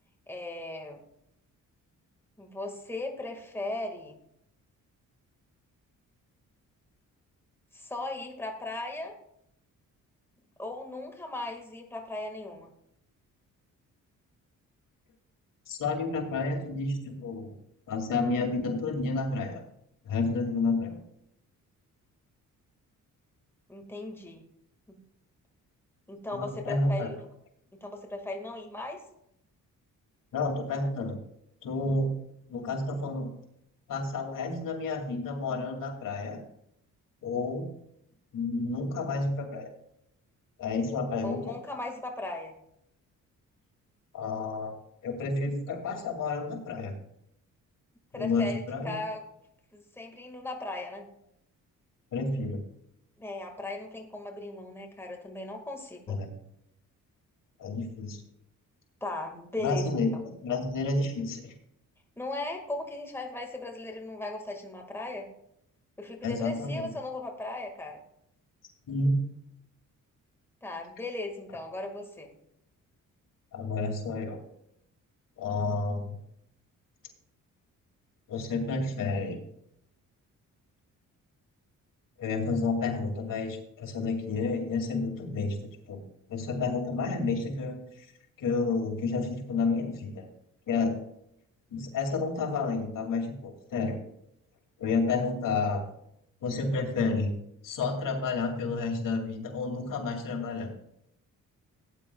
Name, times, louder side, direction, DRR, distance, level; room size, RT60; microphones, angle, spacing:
voice 1, 0.3-1.0 2.4-4.2 7.7-9.2 10.6-12.7 23.7-24.4 24.9-25.0 26.1-27.2 27.7-29.0 41.2-42.6 48.1-49.2 49.7-51.1 53.2-56.2 59.0-60.0 62.2-65.3 66.0-68.0 70.6-72.3, left 2 dB, 5° left, 2 dB, 1.8 m, -37 dB
voice 2, 15.7-17.6 17.9-19.6 20.0-21.0 26.3-27.1 30.3-31.2 31.6-32.1 32.5-33.3 33.9-36.4 37.2-37.7 38.3-39.7 40.6-41.5 44.1-44.7 45.0-46.9 48.1-49.0 52.1-52.6 56.1-56.3 57.6-58.2 59.6-61.5 66.2-66.9 68.9-69.2 73.5-74.4 75.4-76.2 78.3-79.4 82.2-86.0 86.3-88.1 88.4-90.2 90.7-91.0 91.7-94.0 94.8-95.8 96.4-97.3 97.6-100.7, left 3 dB, 75° left, 1 dB, 2.4 m, -30 dB
17.5 x 9.7 x 2.3 m, 0.77 s
cardioid pair, 100°, 33 cm